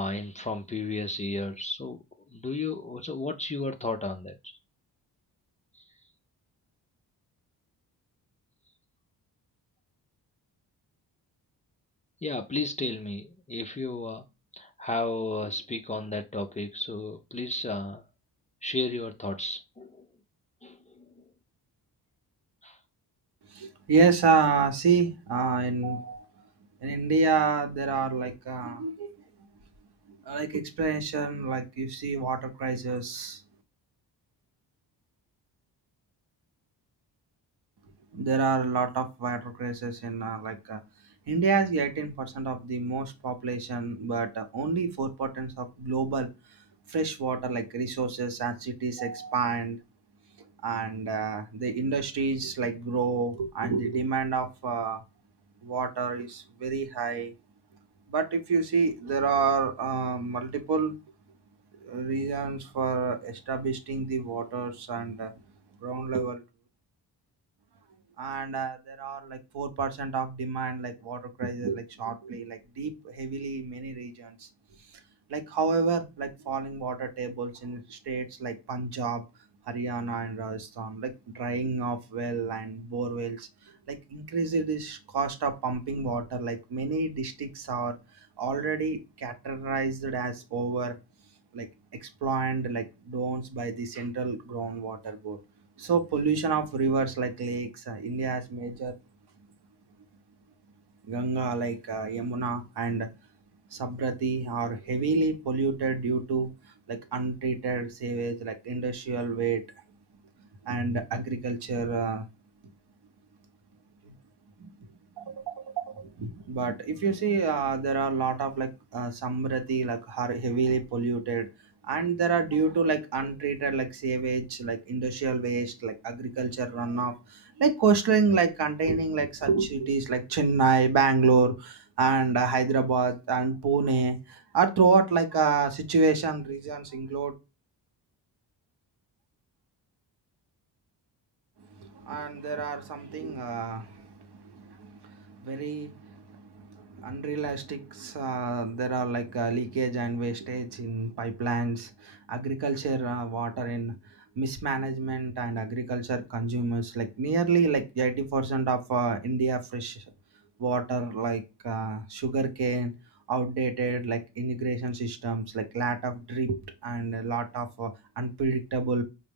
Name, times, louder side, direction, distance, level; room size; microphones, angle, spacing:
voice 1, 0.0-2.0 2.3-4.6 5.8-5.9 12.2-14.2 14.5-18.0 18.6-20.1 20.6-21.1 22.6-22.8, left 2 dB, 20° left, 0.3 m, -33 dB
voice 2, 23.5-26.3 26.8-29.1 30.3-33.4 38.1-40.8 41.3-46.3 46.9-49.8 50.6-55.0 55.6-57.3 58.1-60.9 61.8-65.3 65.8-66.4 68.2-74.4 75.3-79.2 79.7-83.5 83.9-87.9 88.4-91.0 91.5-91.7 92.0-95.4 95.8-98.9 101.1-103.1 103.7-106.5 106.9-109.6 110.6-112.2 114.0-114.1 114.6-114.7 115.2-121.5 121.9-137.3 141.8-154.0 154.4-160.0 160.6-162.9 163.3-167.9 168.2-169.0, right 4 dB, 65° right, 0.9 m, -28 dB
4.8 x 2.1 x 3.4 m
cardioid pair, 80°, 43 cm